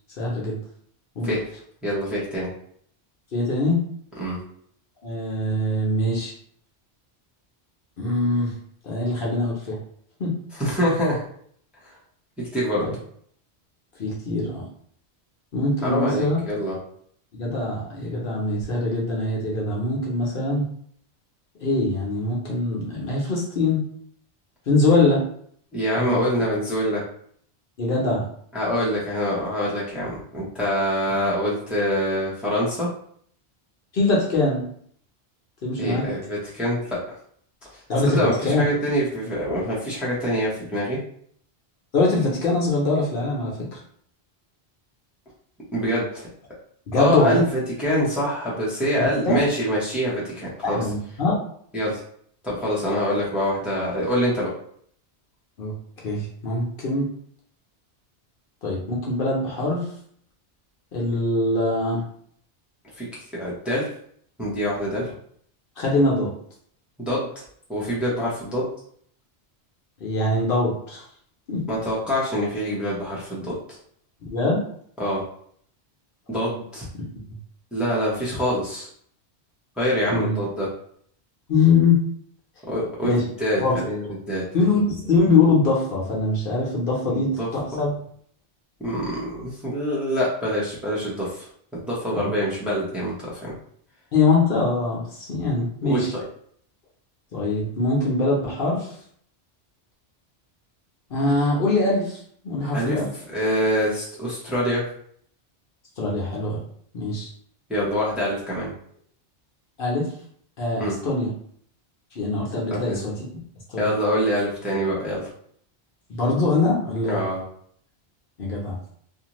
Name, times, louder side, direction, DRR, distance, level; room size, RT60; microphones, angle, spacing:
voice 1, 0.2-0.6 1.2-1.3 3.3-3.8 5.0-6.3 8.0-8.5 8.8-9.8 10.2-10.3 12.8-12.9 14.0-14.6 15.5-16.4 17.4-20.7 21.6-23.8 24.7-25.2 25.9-26.3 27.8-28.2 33.9-34.6 35.6-36.1 37.9-38.6 41.9-43.8 46.9-47.4 49.0-49.4 50.6-51.3 55.6-55.7 56.0-57.1 58.6-59.9 60.9-62.0 65.8-66.3 70.0-71.0 71.5-71.7 74.3-74.6 76.9-77.0 80.1-80.3 81.5-82.0 83.0-83.2 83.6-83.8 84.5-87.9 92.1-92.3 94.1-96.1 97.3-99.0 101.1-103.1 106.0-106.6 106.9-107.3 109.8-110.1 110.6-111.3 112.1-113.1 113.7-113.9 116.1-117.2 118.4-118.7, left 2 dB, 60° left, -3 dB, 0.8 m, -23 dB
voice 2, 1.8-2.5 4.2-4.4 10.6-11.2 12.5-12.9 15.8-16.8 25.7-27.0 28.5-32.9 35.8-37.0 38.1-41.0 45.7-46.3 47.0-50.8 51.7-52.0 52.4-54.5 63.0-63.1 63.3-63.9 64.4-65.1 67.0-67.3 67.7-68.7 71.7-73.8 75.0-75.2 76.3-76.9 77.7-78.9 79.8-80.7 82.7-84.4 87.0-87.5 87.7-87.8 88.8-93.5 95.8-96.0 102.7-103.0 103.3-104.8 107.7-108.7 110.8-110.9 112.7-113.0 113.8-115.2 117.1-117.4, equal, ahead, -7 dB, 0.7 m, -25 dB
2.5 x 2.5 x 2.9 m, 0.62 s
omnidirectional pair, 1.1 m